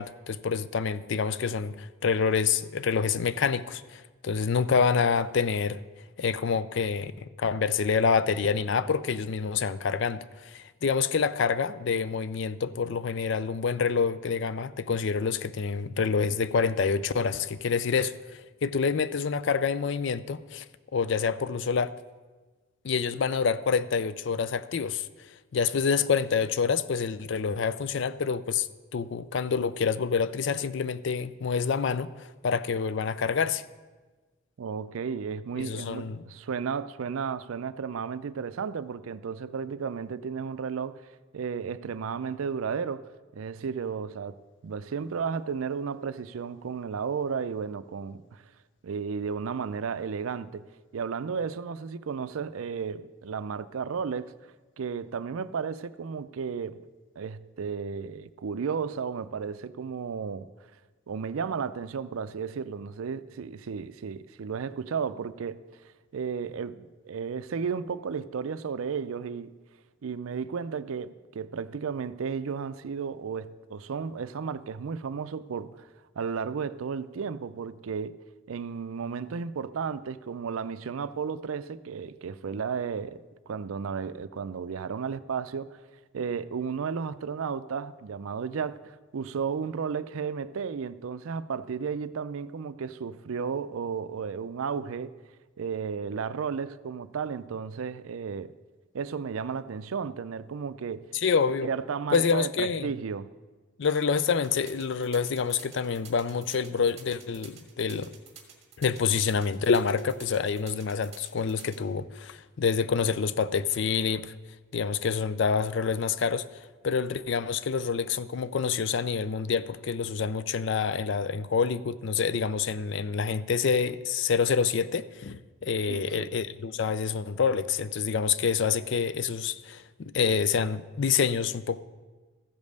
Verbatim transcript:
Entonces por eso también digamos que son relojes, relojes mecánicos. Entonces nunca van a tener eh, como que cambiársele la batería ni nada porque ellos mismos se van cargando. Digamos que la carga de movimiento, por lo general, un buen reloj de gama, te considero los que tienen relojes de cuarenta y ocho horas. ¿Qué quiere decir eso? Que tú les metes una carga de movimiento, o ya sea por luz solar, y ellos van a durar cuarenta y ocho horas activos. Ya después de esas cuarenta y ocho horas, pues el reloj deja de funcionar, pero pues tú cuando lo quieras volver a utilizar, simplemente mueves la mano para que vuelvan a cargarse. Ok, es muy, Esos es muy- son, suena, suena, suena extremadamente interesante porque entonces prácticamente tienes un reloj eh, extremadamente duradero. Es decir, o sea, va- siempre vas a tener una precisión con la hora y bueno, con, y de una manera elegante. Y hablando de eso, no sé si conoces eh, la marca Rolex, que también me parece como que este, curiosa o me parece como o me llama la atención, por así decirlo. No sé si, si, si, si lo has escuchado, porque eh, he, he seguido un poco la historia sobre ellos y, y me di cuenta que, que prácticamente ellos han sido o, es- o son, esa marca es muy famoso por, a lo largo de todo el tiempo, porque en momentos importantes como la misión Apolo trece, que, que fue la de cuando, nave- cuando viajaron al espacio, eh, uno de los astronautas, llamado Jack, usó un Rolex G M T y entonces a partir de allí también como que sufrió o- o, eh, un auge eh, la Rolex como tal, entonces eh, eso me llama la atención, tener como sí, que obvio. cierta Pues marca digamos de que prestigio. los relojes también, se- los relojes digamos que también va mucho el bro- del, del, del posicionamiento de la marca, pues hay unos de más altos como los que tú debes de conocer, los Patek Philippe, digamos que esos son da- relojes más caros, pero el- digamos que los Rolex son como conocidos a nivel mundial porque los usan mucho en la, en la, en Hollywood, no sé, digamos en, en la gente C cero cero siete, Sí, eh, sí. él, él usa a veces un Rolex, entonces digamos que eso hace que esos eh, sean diseños un poco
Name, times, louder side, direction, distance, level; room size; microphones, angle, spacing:
voice 1, 0.0-5.8 6.2-20.7 20.9-22.0 22.8-25.1 25.5-33.6 35.6-36.2 101.1-101.7 102.1-102.9 103.8-108.1 108.8-114.3 114.7-131.8, left 5 dB, 55° left, 0.4 m, -27 dB
voice 2, 34.6-41.1 41.3-44.4 44.6-48.4 48.8-54.3 54.8-56.8 57.2-60.5 61.1-69.5 70.0-75.9 76.2-78.2 78.5-85.8 86.1-95.1 95.6-98.5 98.9-101.1 101.6-103.3 125.9-126.3, right 6 dB, 75° right, 0.4 m, -33 dB
sound 1, 104.4-111.8, right 7 dB, 30° right, 1.5 m, -49 dB
14.5 x 5.3 x 6.4 m
head